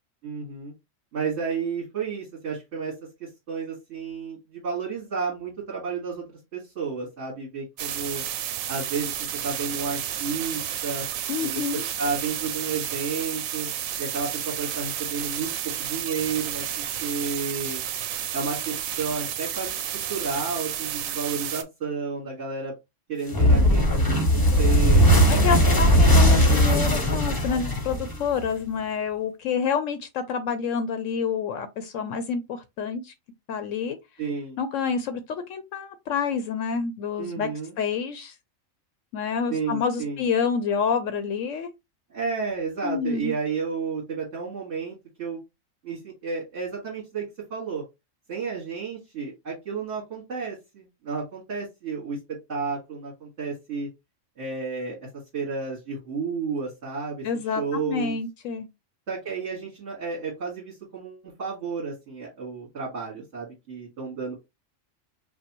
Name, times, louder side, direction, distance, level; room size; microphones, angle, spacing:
voice 1, 0.2-0.7 1.1-2.9 3.2-6.2 6.5-8.2 8.7-9.1 9.4-11.1 11.4-11.5 12.0-13.7 14.0-15.5 15.8-16.6 17.0-17.8 18.3-22.7 23.1-25.1 34.2-34.6 37.2-37.7 39.5-40.2 42.1-45.4 45.8-47.3 47.5-47.8 48.3-53.9 54.4-55.0 55.3-57.3 57.6-58.2 59.1-64.4, right 5 dB, 60° right, 1.9 m, -32 dB
sound 1, 7.8-21.6, right 10 dB, 90° right, 1.0 m, -31 dB
voice 2, 11.3-11.9 25.3-33.1 33.5-34.0 34.6-37.5 37.8-38.3 39.1-41.7 42.8-43.3 57.2-58.7, left 6 dB, 75° left, 0.9 m, -28 dB
sound 2, 23.3-28.5, equal, 20° left, 0.9 m, -18 dB
5.4 x 2.3 x 2.9 m
omnidirectional pair, 1.4 m